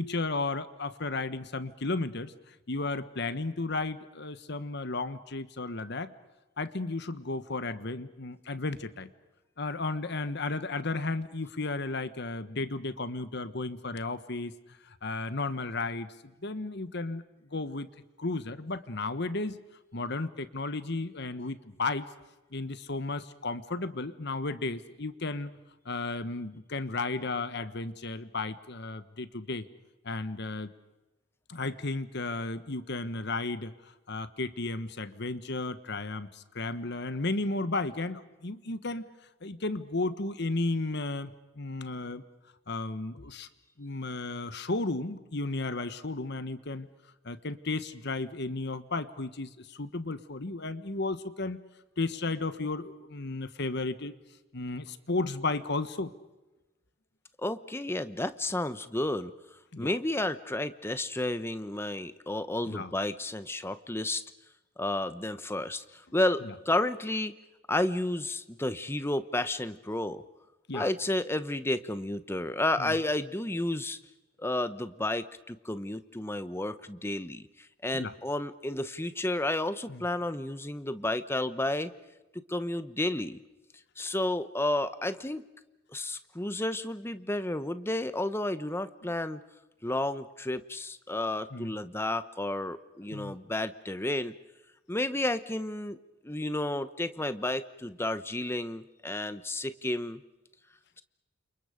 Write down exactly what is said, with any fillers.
future, or after riding some kilometers, you are planning to ride uh, some uh, long trips or Ladakh, I think you should go for adven- mm, adventure type. Uh, on and other other hand, if you are like a day-to-day commuter going for a office, uh, normal rides, then you can go with cruiser. But nowadays, modern technology and with bikes in this so much comfortable nowadays, you can um, can ride a adventure bike uh, day to day. And uh, I think uh, you can ride uh, K T M's Adventure, Triumph Scrambler, and many more bike. And you, you can you can go to any mm, uh, mm, uh, um, sh- mm, uh, showroom, you nearby showroom, and you can uh, can test drive any of bike which is suitable for you. And you also can test ride of your mm, favorite mm, sports bike also. Okay, yeah, that sounds good. Yeah, Maybe I'll try test driving my all, all the yeah, bikes and shortlist uh, them first. Well, yeah, currently I use the Hero Passion Pro. Uh, yeah. it's a everyday commuter. Uh, I Mm, I do use uh, the bike to commute to my work daily, and yeah. on in the future I also Mm, plan on using the bike I'll buy to commute daily. So uh, I think s- cruisers would be better, would they? Although I do not plan long trips uh, to mm, Ladakh or you know mm. bad terrain, maybe I can you know take my bike to Darjeeling and Sikkim.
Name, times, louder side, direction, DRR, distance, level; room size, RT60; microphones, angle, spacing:
voice 1, 0.0-6.1 6.6-9.1 9.6-14.5 14.8-17.2 17.5-17.9 18.2-19.6 19.9-22.1 22.5-25.5 25.8-29.6 30.0-30.7 31.5-33.7 34.1-39.0 39.4-42.2 42.7-43.5 43.8-46.9 47.2-51.6 52.0-54.1 54.5-56.1 59.7-59.9 62.6-62.9 66.4-66.5 70.7-70.9 72.8-72.9 77.9-78.1 79.9-80.0 91.5-91.7 93.1-93.4, left 3 dB, 55° left, 12 dB, 1.3 m, -34 dB
voice 2, 57.4-59.3 59.8-64.2 64.8-67.3 67.7-70.2 70.7-74.0 74.4-81.9 82.5-83.4 84.0-85.4 85.9-89.4 89.8-94.3 94.9-96.0 96.2-100.2, left 1 dB, 10° left, 12 dB, 0.9 m, -31 dB
30.0 x 27.5 x 5.1 m, 1.0 s
head